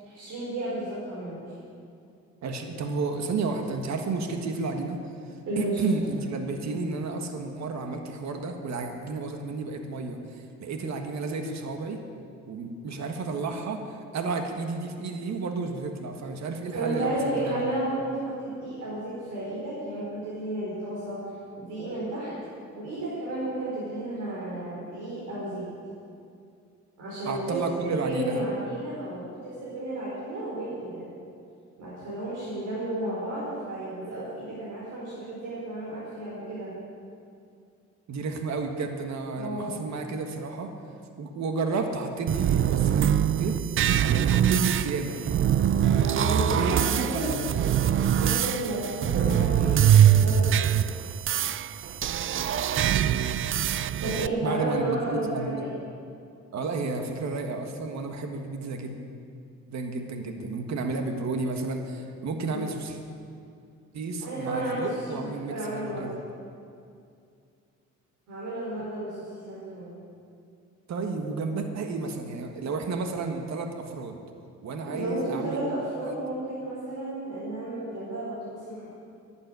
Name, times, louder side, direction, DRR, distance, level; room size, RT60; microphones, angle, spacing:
voice 1, 0.0-1.4 5.5-6.0 16.7-21.2 21.5-22.3 22.7-25.7 27.0-27.6 28.0-31.0 31.8-36.7 39.3-39.7 46.1-46.6 47.0-47.3 48.2-50.8 54.0-55.7 62.5-62.7 64.2-66.0 68.3-69.9 74.9-78.9, right 1 dB, 80° right, -8 dB, 4.5 m, -32 dB
voice 2, 2.4-5.0 5.6-12.0 12.5-17.7 27.2-28.5 38.1-40.7 41.2-43.6 44.1-45.2 45.8-46.3 46.6-47.4 48.2-48.3 52.3-53.2 54.0-55.6 56.5-59.0 59.7-63.0 63.9-66.1 70.9-74.2 74.6-75.6 76.1-76.2, right 3 dB, 65° right, 4 dB, 1.5 m, -32 dB
sound 1, 42.3-54.3, right 10 dB, 45° right, 0.4 m, -23 dB
11.5 x 8.8 x 9.6 m, 2.4 s
cardioid pair, 90°, 30 cm